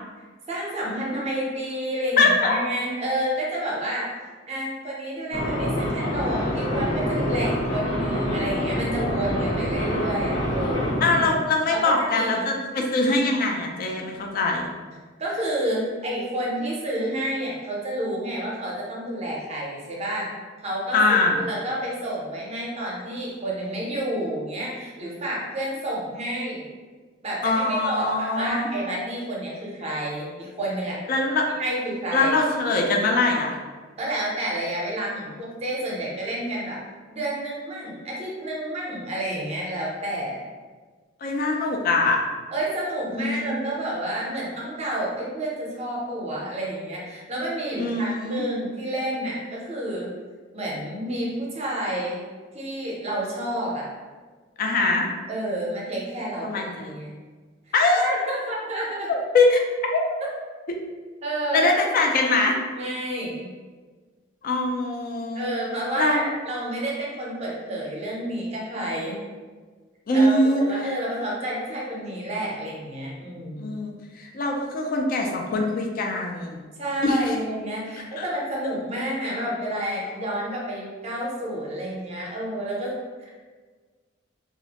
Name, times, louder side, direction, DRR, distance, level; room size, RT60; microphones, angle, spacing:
voice 1, 0.5-4.1 4.5-11.1 11.7-12.4 15.2-20.3 20.6-26.7 27.2-31.0 31.6-32.4 34.0-36.8 37.1-40.4 42.5-50.1 50.5-52.2 52.5-53.9 55.3-57.2 57.7-59.1 60.2-60.3 61.2-61.7 62.7-63.5 65.3-69.2 70.1-73.7 76.8-82.9 83.2-83.4, right 1 dB, 35° right, -4 dB, 0.6 m, -30 dB
voice 2, 2.2-2.6 11.0-14.7 20.9-21.4 27.4-28.7 31.1-31.5 32.1-33.6 41.2-42.2 43.1-43.6 47.8-48.4 54.6-55.1 56.4-56.9 57.7-58.1 59.1-59.6 59.9-60.2 61.5-62.6 64.4-65.5 66.0-66.2 70.1-70.6 73.6-73.9 74.2-76.6 77.0-77.3 78.2-78.3, left 2 dB, 50° left, 2 dB, 0.4 m, -22 dB
sound 1, 5.3-11.3, equal, 85° left, 1.1 m, -26 dB
2.3 x 2.1 x 2.8 m, 1.4 s
head